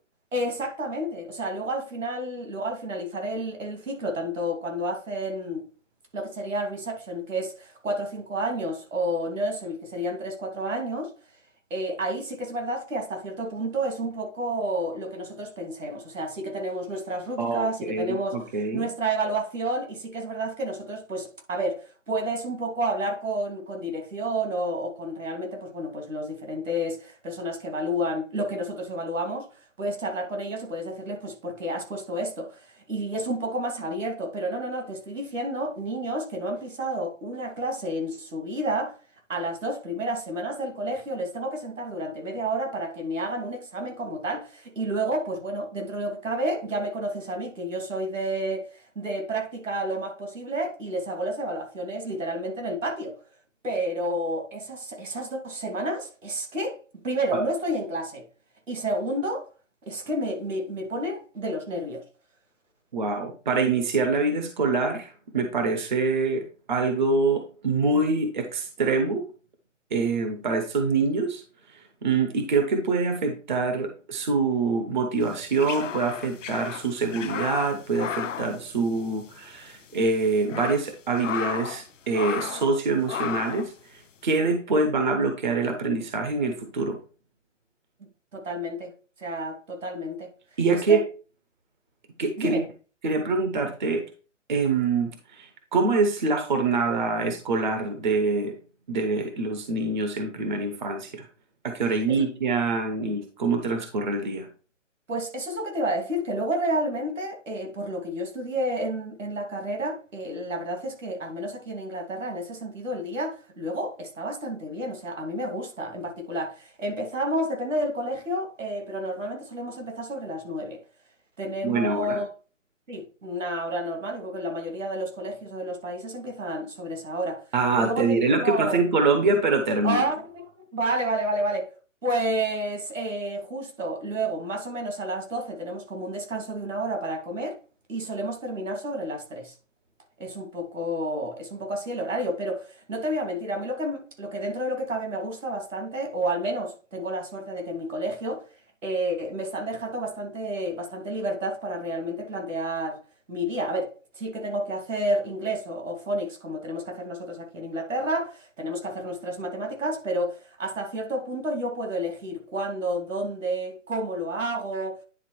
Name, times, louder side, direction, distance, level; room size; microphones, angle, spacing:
voice 1, 0.3-5.6 6.1-11.1 11.7-18.4 18.7-29.5 29.8-38.9 39.3-53.1 53.6-56.8 57.0-58.2 58.7-59.5 59.9-62.0 88.3-88.9 89.2-90.3 90.7-91.0 92.4-92.6 102.1-102.3 105.1-120.8 121.4-122.3 122.9-127.4 127.8-128.1 128.3-128.8 129.8-131.7 132.0-137.6 137.9-139.5 140.2-148.4 148.8-153.0 153.3-165.0, right 1 dB, 80° right, 2.9 m, -30 dB
voice 2, 17.4-18.8 57.3-57.4 62.9-69.2 69.9-71.4 71.7-87.0 90.6-91.0 92.2-92.6 93.0-94.0 94.5-98.6 98.9-101.3 101.6-104.5 121.6-122.2 127.5-130.0, right 3 dB, 35° right, 1.0 m, -25 dB
sound 1, 75.3-79.4 79.6-79.7 80.3-81.8 82.1-82.7 83.1-83.7, left 8 dB, 75° left, 0.7 m, -34 dB
9.8 x 3.7 x 4.5 m
hypercardioid pair, 165°, 38 cm